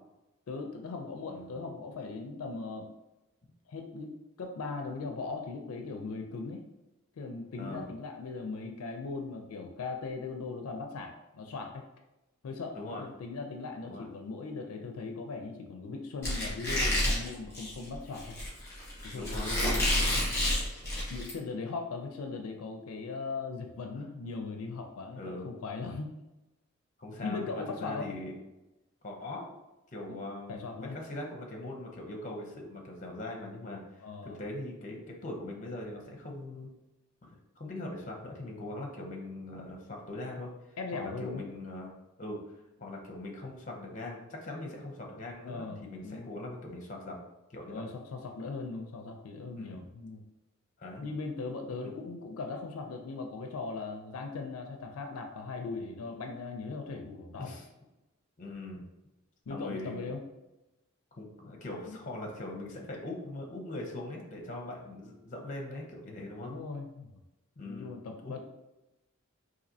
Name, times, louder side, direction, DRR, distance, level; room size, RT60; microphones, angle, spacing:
voice 1, 0.5-2.9 3.7-6.6 7.2-11.8 12.4-18.4 19.0-20.4 21.1-26.1 27.2-28.1 30.5-31.0 34.0-34.4 40.8-41.4 45.4-46.3 47.7-50.2 51.0-57.6 59.5-60.2 61.9-62.0 66.4-67.1 67.6-68.4, left 4 dB, 80° left, 4 dB, 0.4 m, -39 dB
Squeak, 16.2-21.3, left 1 dB, 10° left, 1.1 m, -30 dB
voice 2, 19.1-20.2 25.1-25.5 27.0-28.4 29.0-29.5 29.9-36.7 37.2-47.2 47.5-47.8 49.6-49.8 50.8-51.0 51.8-51.9 57.4-57.7 58.4-58.8 59.5-60.1 61.2-66.5 67.6-67.9 68.2-68.3, left 2 dB, 35° left, 0 dB, 0.6 m, -41 dB
4.1 x 2.6 x 2.6 m, 0.98 s
head